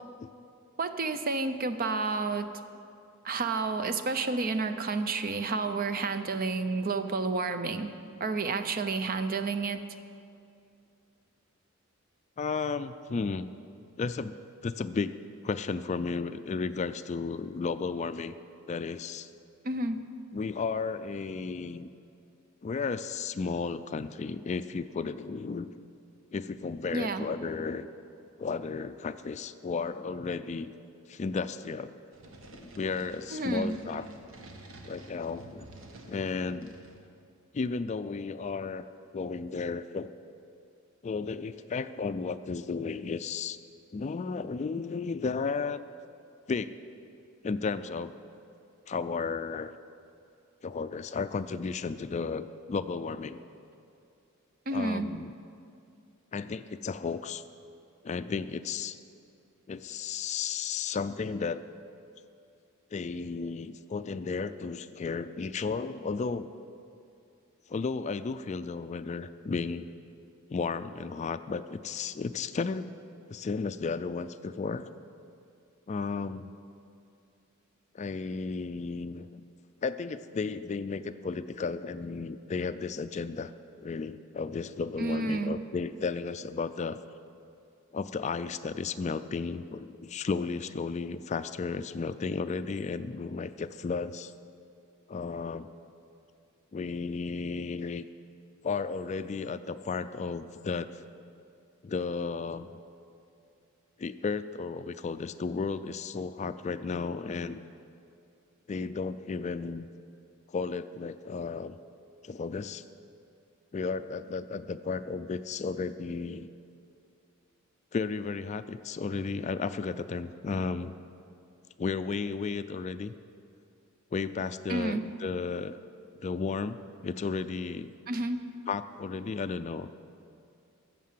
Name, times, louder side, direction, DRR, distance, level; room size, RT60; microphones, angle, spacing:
voice 1, 0.8-2.5 3.2-7.9 8.2-9.8 19.6-20.0 26.9-27.3 33.3-33.8 54.7-55.1 85.0-85.6 124.7-125.0 128.1-128.4, right 3 dB, 45° right, 10 dB, 0.6 m, -30 dB
voice 2, 12.4-13.5 14.0-14.3 14.6-15.1 15.4-18.3 18.7-19.3 20.3-21.9 22.6-25.7 26.3-27.9 28.4-30.7 31.1-32.0 32.5-34.1 34.9-35.7 36.1-36.7 37.5-38.9 39.1-40.1 41.0-43.6 43.9-45.8 46.5-46.7 47.4-48.1 48.9-49.7 50.6-53.4 54.7-55.3 56.3-57.4 58.0-59.0 59.7-61.6 62.9-66.5 67.7-69.9 70.5-72.9 73.3-74.9 75.9-76.5 77.9-79.4 79.8-83.5 83.8-87.0 87.9-94.3 95.1-95.7 96.7-98.1 98.6-100.9 101.8-102.7 104.0-107.6 108.7-109.9 110.5-111.8 112.2-112.9 113.7-116.5 117.9-120.9 121.8-123.1 124.1-125.8 126.2-127.9 128.7-129.9, left 4 dB, 35° left, 12 dB, 0.3 m, -33 dB
sound 1, 32.1-37.1, right 1 dB, 70° right, 1.3 m, -50 dB
14.0 x 7.4 x 7.5 m, 2.5 s
head